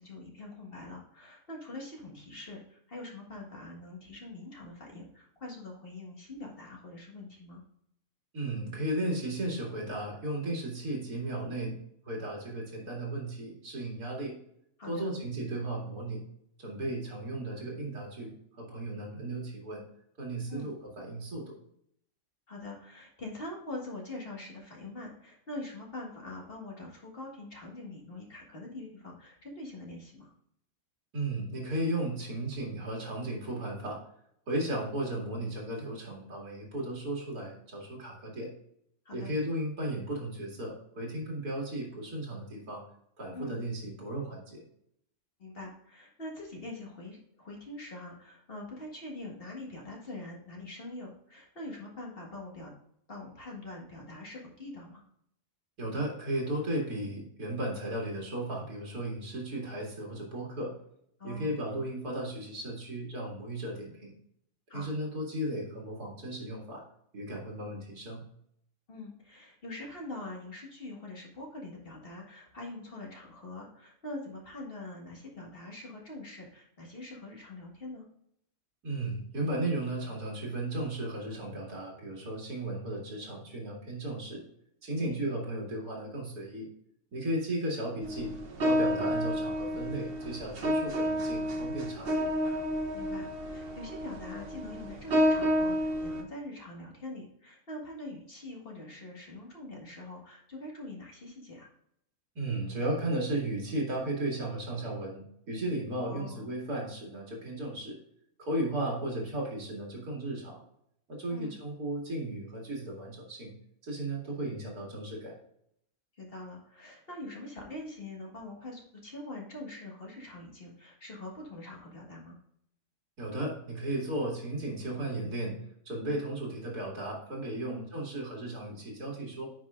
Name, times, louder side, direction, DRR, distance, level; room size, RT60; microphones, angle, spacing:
voice 1, 0.0-7.6 14.8-15.1 20.5-20.7 22.5-30.3 39.0-39.3 43.3-43.6 45.4-52.7 53.1-55.0 61.2-61.6 64.7-64.9 68.9-78.1 84.9-85.3 92.9-101.7 106.0-106.5 111.3-111.5 116.1-122.4 127.7-127.9, left 2 dB, 40° left, -2 dB, 1.8 m, -44 dB
voice 2, 8.3-11.8 12.0-14.3 14.9-16.2 16.6-18.3 18.6-19.8 20.2-21.6 31.1-34.0 34.5-38.5 39.1-42.8 43.2-44.6 55.8-60.7 61.2-64.1 64.7-66.8 67.1-68.2 78.8-84.4 84.8-86.7 87.1-88.3 88.6-92.3 102.3-108.0 108.4-110.6 111.1-113.5 113.8-115.3 123.2-125.6 125.9-129.5, right 1 dB, 80° right, -2 dB, 2.8 m, -35 dB
sound 1, 88.0-96.2, equal, 45° right, 1.0 m, -30 dB
9.2 x 5.6 x 2.5 m, 0.72 s
omnidirectional pair, 1.6 m